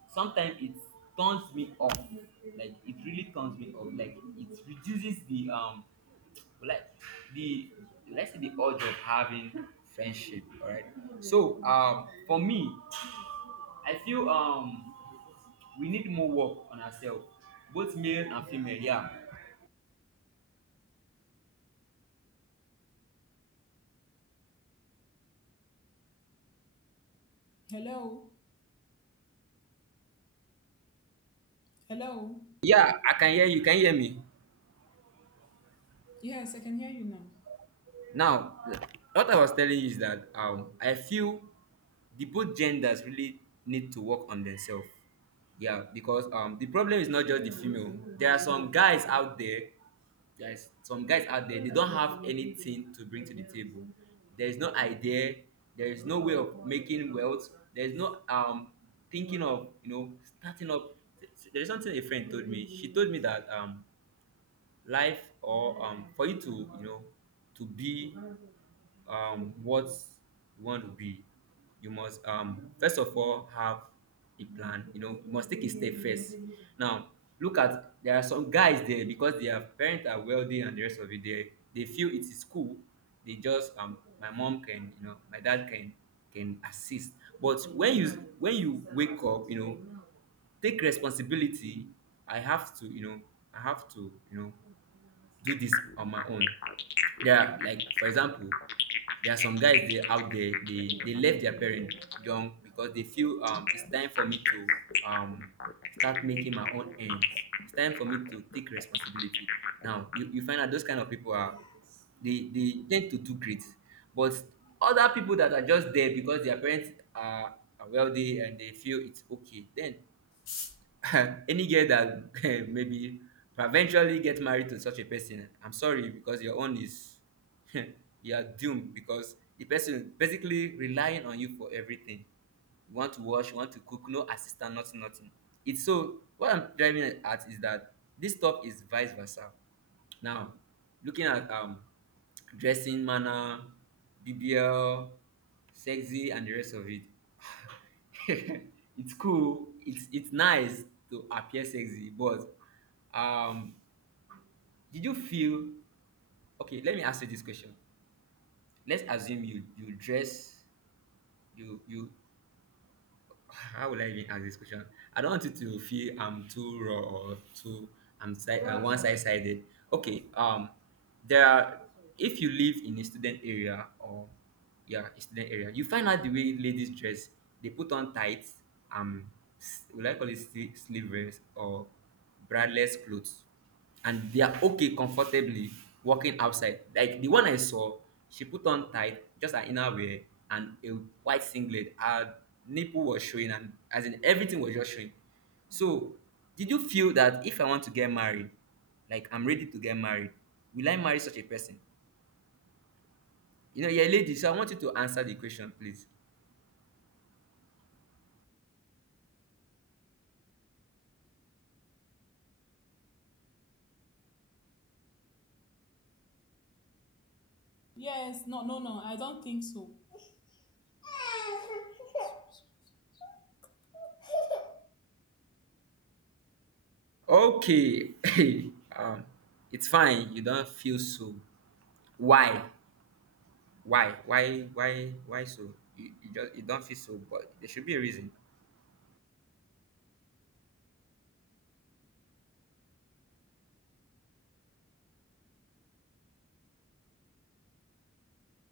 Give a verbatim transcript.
Sometimes it turns me off. Like it really turns me off. Like it reduces the um like the let's say the urge of having friendship. All right. So um for me, I feel um we need more work on ourselves, both male and female. Yeah. Hello? Hello? Yeah, I can hear you. Can you hear me? Yes, I can hear you now. Now, what I was telling you is that um I feel the both genders really need to work on themselves. Yeah, because um the problem is not just the female. There are some guys out there. There's some guys out there. They don't have anything to bring to the table. There is no idea. There is no way of making wealth. There is no um thinking of you know starting up. There is something a friend told me. She told me that um life or um for you to you know to be um what you want to be, you must um first of all have a plan. You know you must take a step first. Now look at, there are some guys there, because their parents are wealthy and the rest of it, they they feel it is cool. They just um my mom can, you know my dad can can assist. But when you when you wake up, you know take responsibility. I have to you know I have to you know do this on my own. There are, like for example, there are some guys they out there, they they left their parents young because they feel um it's time for me to um start making my own ends. It's time for me to take responsibility. Now you, you find out those kind of people are, they they tend to do great. But other people that are just there because their parents are, are wealthy and they feel it's okay, then any girl that maybe eventually get married to such a person, I'm sorry, because your own is you are doomed, because the person basically relying on you for everything. You want to wash, you want to cook, no assistant, nothing, nothing. It's so what I'm driving at is that this stuff is vice versa. Now, looking at um dressing manner, B B L, sexy, and the rest of it. It's cool. It's it's nice to appear sexy, but um, did you feel okay? Let me ask you this question. Let's assume you you dress you you. How will I even ask this question? I don't want you to feel I'm too raw or too I'm si- uh, one side sided. Okay. Um, there are, if you live in a student area or yeah, a student area, you find out the way ladies dress. They put on tights, um, s- will I call it sli- sleeveless or bradless clothes, and they are okay comfortably walking outside. Like the one I saw, she put on tight, just an inner wear and a white singlet. Her nipple was showing, and as in everything was just showing. So, did you feel that if I want to get married, like I'm ready to get married, will I marry such a person? You know, you're a lady, so I want you to answer the question, please. Yes, no, no, no, I don't think so. Okay, um, it's fine. You don't feel so. Why? Why? Why? Why? Why so? You, you just you don't feel so, but there should be a reason.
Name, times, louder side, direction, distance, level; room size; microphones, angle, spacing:
voice 1, 0.1-5.8 6.6-9.7 10.0-19.5 32.6-34.2 36.1-36.2 37.5-37.6 37.9-41.5 42.1-43.4 43.7-44.9 45.6-49.7 50.4-53.9 54.4-55.4 55.8-58.7 59.1-60.2 60.4-60.9 61.5-63.8 64.9-67.1 67.6-68.5 69.1-70.0 70.6-71.2 71.8-73.9 74.4-77.1 77.4-82.8 83.3-85.9 86.3-90.0 90.6-91.9 92.3-93.2 93.5-94.7 95.4-96.5 97.2-98.6 99.2-104.7 105.0-105.5 106.0-107.3 107.8-109.4 109.8-111.6 112.2-113.7 114.1-114.5 114.8-120.0 121.0-123.3 123.6-127.0 127.7-127.9 128.2-132.2 132.9-135.3 135.7-137.9 138.2-139.5 140.2-140.5 141.0-141.8 142.5-143.7 144.2-145.2 145.9-147.1 147.4-147.8 148.1-148.7 149.0-152.5 153.1-153.7 154.3-154.4 154.9-155.8 156.6-157.7 158.9-160.5 161.6-162.1 163.5-167.9 168.2-169.7 169.9-170.7 171.2-174.3 174.9-177.3 177.6-178.4 178.9-179.3 179.6-181.9 182.5-183.3 184.0-188.0 188.3-190.2 190.5-192.4 192.6-195.1 195.7-196.2 196.6-198.5 199.1-200.3 200.7-201.8 203.8-206.0 227.3-229.3 229.7-231.4 232.2-232.7 233.8-238.3, right 7 dB, 80° right, 0.4 m, -31 dB
voice 2, 27.7-28.3 31.9-32.6 36.2-37.4 111.4-111.7 113.6-113.7 218.0-220.3 221.0-222.6 223.1-223.4 223.9-224.9, left 1 dB, 25° left, 0.8 m, -39 dB
sound 1, 95.5-102.2 103.5-110.2, left 7 dB, 60° left, 0.9 m, -31 dB
sound 2, 120.3-122.5 123.3-123.4 123.7-123.8 124.0-124.5 124.8-124.9 125.1-125.5 125.9-126.0 126.4-126.7, left 5 dB, 75° left, 5.0 m, -45 dB
11.5 x 4.1 x 7.6 m
head